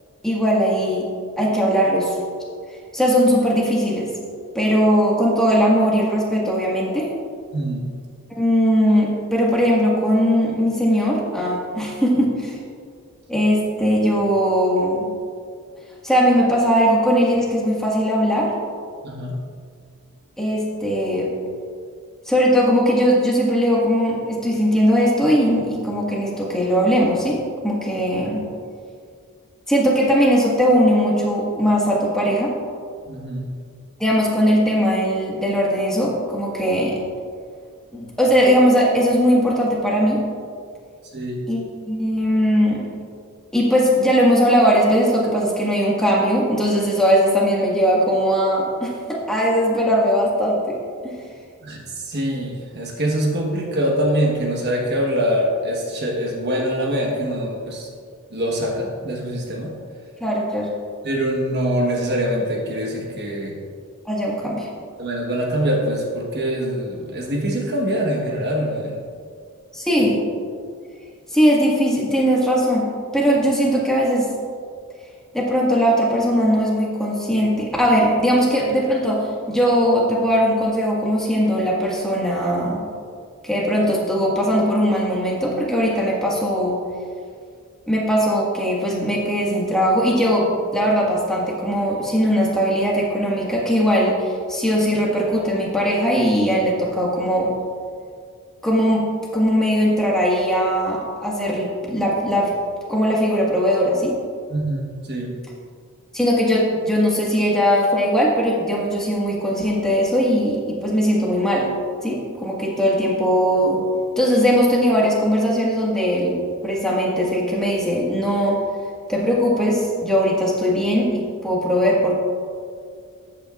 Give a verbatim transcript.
igual ahí hay que hablarlos. O sea, son súper difíciles, pero con todo el amor y el respeto, obviamente. Mm. Mm, pero, por ejemplo, con mi señor, ah, este, yo, o sea, a mí me pasa algo con él y es que es muy fácil hablar. Ajá. Este, sobre todo como que yo, yo siempre le digo como estoy sintiendo esto y, y como que necesito que lo hablemos, ¿sí? Como que siento que también eso te une mucho más a tu pareja, Ujú. digamos, con el tema del, del orden, eso, como que, o sea, digamos, eso es muy importante para mí. Sí. Y, y, y, pues ya lo hemos hablado varias veces, lo que pasa es que no hay un cambio, entonces eso a veces también me lleva como a, a desesperarme bastante. Sí, es que eso es complicado también, que no sabe qué hablar. Es, ché- es bueno en la medida que uno pues, lo saca de su sistema, Claro, claro, pero no necesariamente quiere decir que haya un cambio. también van a cambiar, pues, porque es, es difícil cambiar en general. ¿Eh? Sí, sí, es difícil, tienes razón, pero yo siento que a veces de pronto la otra persona no es muy consciente. A ver, digamos que de pronto yo te puedo dar un consejo como siendo la persona que de pronto estuvo pasando por un mal momento, porque ahorita me pasó, me pasó que pues me quedé sin trabajo y llevo, la verdad, bastante como sin una estabilidad económica que igual sí o sí repercute en mi pareja y a él le ha tocado como como, como medio entrar ahí a, a ser la, la- como la figura proveedora, ¿sí? Ujú, sí. Sino que yo, yo no sé si ella fue igual, pero digamos, yo he sido muy consciente de eso y, y pues me siento muy mal, ¿sí? Como que todo el tiempo... Entonces hemos tenido varias conversaciones donde él precisamente es el que me dice, no te preocupes, yo ahorita estoy bien y puedo proveer por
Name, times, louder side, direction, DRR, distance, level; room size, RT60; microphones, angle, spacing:
voice 1, 0.2-1.1 1.4-2.1 2.9-4.1 4.5-7.1 8.4-12.6 13.3-15.1 16.0-18.5 20.4-21.3 22.3-27.4 27.6-28.4 29.7-32.5 34.0-37.0 37.9-40.2 41.5-42.8 43.5-50.8 51.0-51.1 60.2-60.7 64.0-64.7 69.7-70.2 71.3-74.3 75.3-82.9 83.4-86.8 87.9-97.5 98.6-99.1 99.3-102.5 102.9-104.1 106.1-111.7 112.0-113.8 114.2-118.6 119.1-122.1, equal, 5° left, -5 dB, 1.6 m, -19 dB
voice 2, 7.5-7.8 19.0-19.3 33.1-33.5 41.1-41.4 51.6-57.9 58.3-59.7 61.0-63.6 65.0-69.0 104.5-105.3, equal, 50° right, -1 dB, 1.2 m, -24 dB
13.5 x 8.8 x 2.4 m, 2.2 s
head